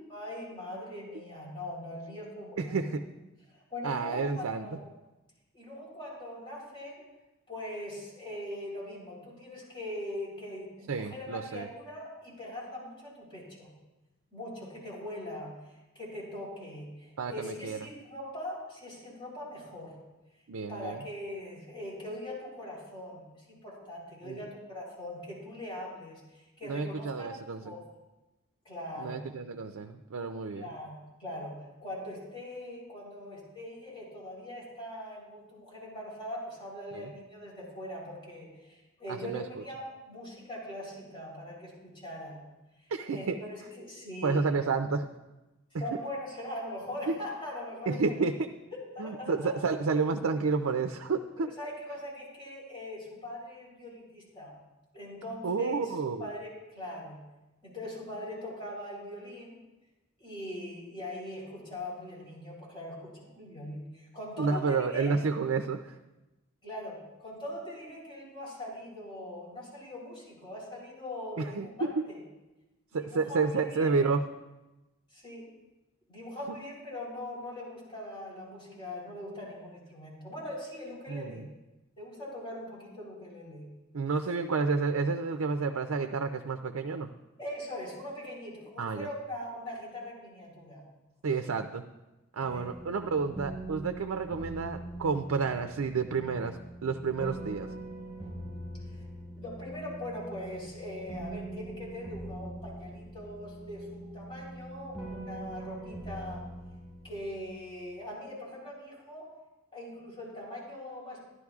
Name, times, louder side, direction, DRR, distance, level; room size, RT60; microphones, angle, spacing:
voice 1, 0.1-2.9 3.5-4.8 5.5-7.0 7.5-13.7 14.3-20.0 20.7-27.3 27.6-27.8 28.7-29.2 30.5-42.4 43.1-44.5 45.8-48.2 48.9-49.5 51.6-54.6 54.9-55.9 56.2-57.2 57.6-59.6 60.2-65.1 66.6-72.2 73.0-73.9 75.1-75.5 76.1-81.4 82.0-83.6 87.4-90.8 91.4-91.6 92.5-92.7 99.0-99.1 99.3-106.4 107.0-109.4 109.7-111.2, left 1 dB, 25° left, -5 dB, 3.6 m, -41 dB
voice 2, 2.6-3.0 3.8-4.8 10.9-11.7 17.2-17.8 20.5-21.0 24.2-24.4 26.6-27.6 29.0-30.7 36.9-37.1 39.1-39.4 42.9-43.4 44.2-45.1 47.1-47.2 47.9-48.5 49.0-51.5 55.4-56.3 64.4-66.0 71.4-72.0 72.9-74.2 76.5-76.6 81.1-81.5 83.9-87.1 88.8-89.1 91.2-91.8 92.3-97.7, right 4 dB, 85° right, 7 dB, 0.5 m, -30 dB
sound 1, 92.4-107.8, right 1 dB, 5° right, 3.7 m, -43 dB
14.0 x 11.0 x 2.4 m, 1.0 s
head